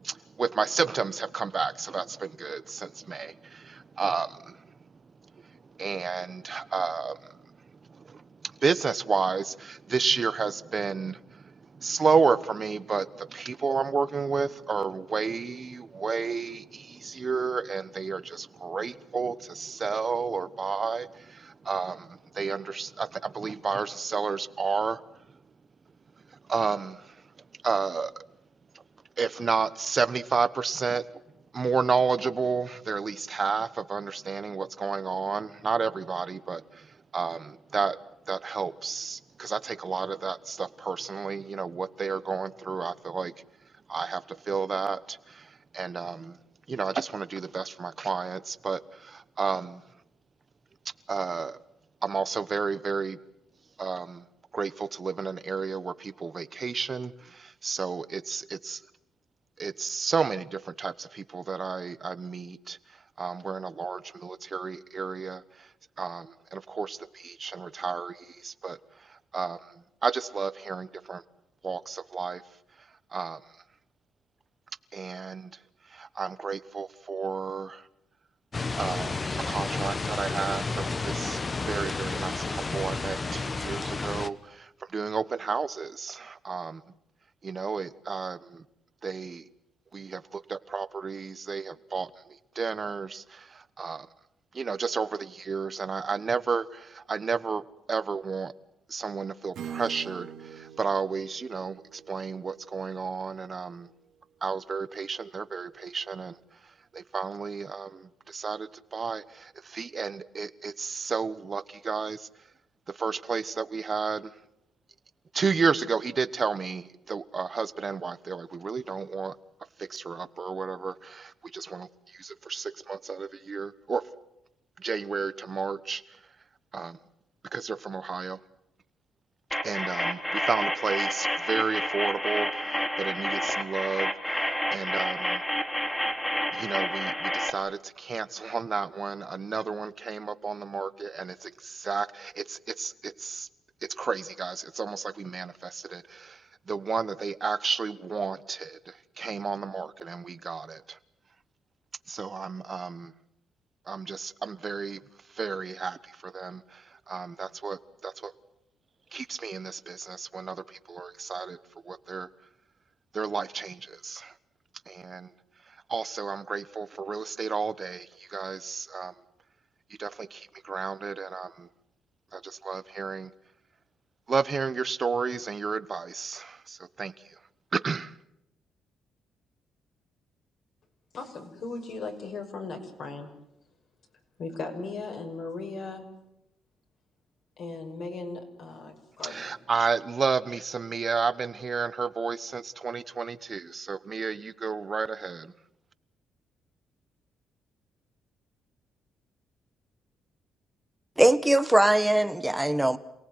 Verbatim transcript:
with my symptoms have come back, so that's been good since May. Um, and um, business-wise, this year has been slower for me, but the people I'm working with are way, way easier, and they are just grateful to sell or buy. Um, they under, I, th- I believe buyers and sellers are, um, uh, if not seventy-five percent more knowledgeable, they're at least half of understanding what's going on. Not everybody, but um, that that helps, because I take a lot of that stuff personally. You know, what they are going through, I feel like I have to feel that. And, um, you know, I just want to do the best for my clients. But um, uh, I'm also very, very um, grateful to live in an area where people vacation. So it's it's it's so many different types of people that I, I meet. Um, we're in a large military area, um, and of course the beach and retirees. But um, I just love hearing different walks of life. Um, and I'm grateful for um, a contract that I have from this very, very nice couple I met two years ago from doing open houses. Um, you know, it, um, they we have looked at properties, they have bought me dinners, um, you know, just over the years. And I, I never, I never ever want someone to feel pressured, but I always, you know, explain what's going on. And um, I was very patient, they're very patient, and they finally um, decided to buy. The and it, it's so lucky, guys. The first place that we had two years ago, he did tell me, the uh, husband and wife, they're like, we really don't want a fixer-upper or whatever. We just want to use it for six months out of the year, or January to March, um, because they're from Ohio. And um, we found a place, very affordable, but it needed some love. And, um, you know, we, we decided to cancel on that one. Another one came up on the market, and it's exact, it's, it's, it's, it's crazy, guys. It's almost like we manifested it. The one that they actually wanted came on the market, and we got it. So I'm, um, I'm just, I'm very, very happy for them. Um, that's what, that's what keeps me in this business, when other people are excited for what their, their life changes. And also, I'm grateful for real estate all day. You guys, um, you definitely keep me grounded, and um, I just love hearing, love hearing your stories and your advice. So thank you. Awesome. Who would you like to hear from next, Brian? We've got Mia and Maria and Megan uh, Gardner. I love me some Mia. I've been hearing her voice since twenty twenty-two. So Mia, you go right ahead. Thank you, Brian. Yeah, I know.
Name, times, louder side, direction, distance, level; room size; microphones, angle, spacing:
voice 1, 0.0-4.7 5.8-7.5 7.9-25.0 26.3-27.2 27.6-28.2 28.7-28.8 29.2-31.1 31.5-38.0 38.3-43.3 43.9-46.4 46.7-49.8 51.1-51.6 52.0-53.2 53.8-54.3 54.5-58.8 59.6-62.8 63.2-65.7 66.0-71.2 71.6-72.4 73.1-73.4 74.9-75.5 75.9-77.9 78.8-81.4 81.7-86.8 87.4-88.6 89.0-89.5 89.9-94.1 94.5-97.6 97.9-98.5 98.9-103.9 104.4-106.4 106.9-112.3 112.9-114.3 115.3-119.4 119.8-124.0 124.8-126.0 126.7-127.0 127.5-128.4 129.5-135.4 136.5-143.5 144.0-151.0 152.1-153.1 153.9-155.0 155.3-158.3 159.1-161.6 161.8-162.3 163.1-164.3 164.9-165.3 165.9-169.1 170.0-171.7 172.3-173.3 174.3-177.1 177.7-178.1 189.2-195.5, right 5 dB, 40° right, 1.2 m, -32 dB
sound 1, 78.5-84.3, left 3 dB, 30° left, 1.4 m, -31 dB
Acoustic guitar / Strum, 99.5-103.5, right 8 dB, 75° right, 2.7 m, -44 dB
sound 2, 129.5-137.5, equal, 10° left, 3.0 m, -29 dB
voice 2, 181.1-183.3 184.4-186.1 187.6-189.5, left 3 dB, 60° left, 5.6 m, -37 dB
voice 3, 201.2-203.0, right 1 dB, 10° right, 1.4 m, -21 dB
28.0 x 18.5 x 9.6 m
cardioid pair, 90°, 0 cm